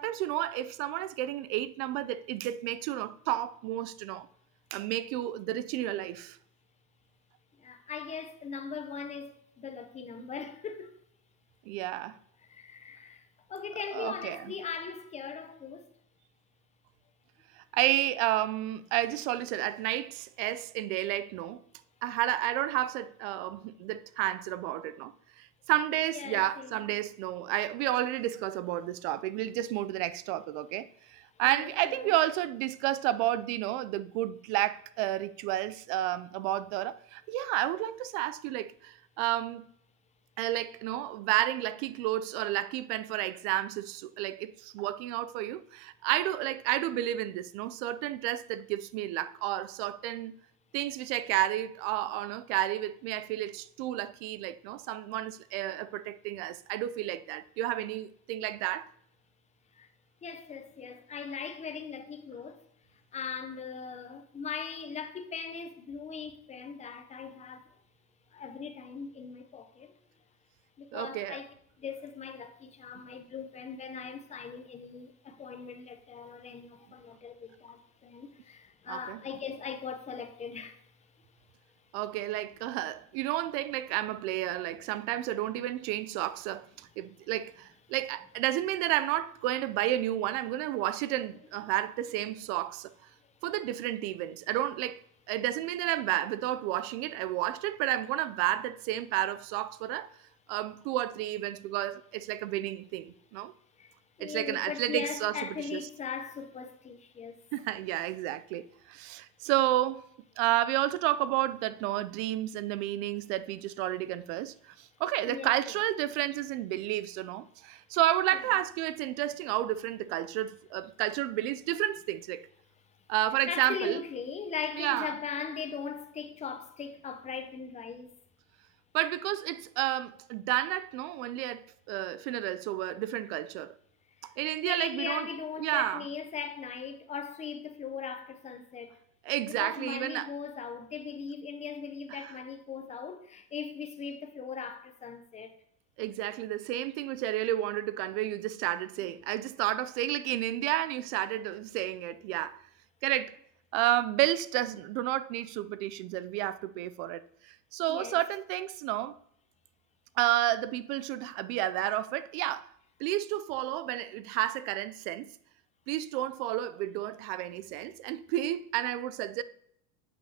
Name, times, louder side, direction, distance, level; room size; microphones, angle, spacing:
voice 1, 0.0-4.3 4.7-6.4 11.7-12.2 13.9-14.5 17.6-21.6 22.0-39.7 40.4-50.4 50.7-58.9 70.9-71.4 78.9-79.2 81.9-92.9 93.4-95.0 95.3-100.1 100.5-103.5 104.2-105.8 107.5-110.1 110.4-122.5 123.1-124.0 124.8-125.1 128.9-133.7 134.2-135.3 135.6-136.0 139.3-140.3 146.0-152.6 153.0-153.4 153.7-159.2 160.2-162.7 163.0-165.3 165.9-169.4, right 14 dB, 55° right, 0.5 m, -31 dB
voice 2, 7.6-10.9 12.4-15.9 26.1-26.9 31.4-32.1 59.7-59.9 60.2-62.7 63.1-67.7 68.3-69.9 70.8-80.9 93.2-93.3 103.8-107.4 115.3-115.7 118.3-118.4 123.5-128.1 134.2-134.4 134.7-139.0 139.5-145.6 157.9-158.2, left 6 dB, 15° left, 0.6 m, -39 dB
8.0 x 5.7 x 2.8 m
supercardioid pair, 120°, 39 cm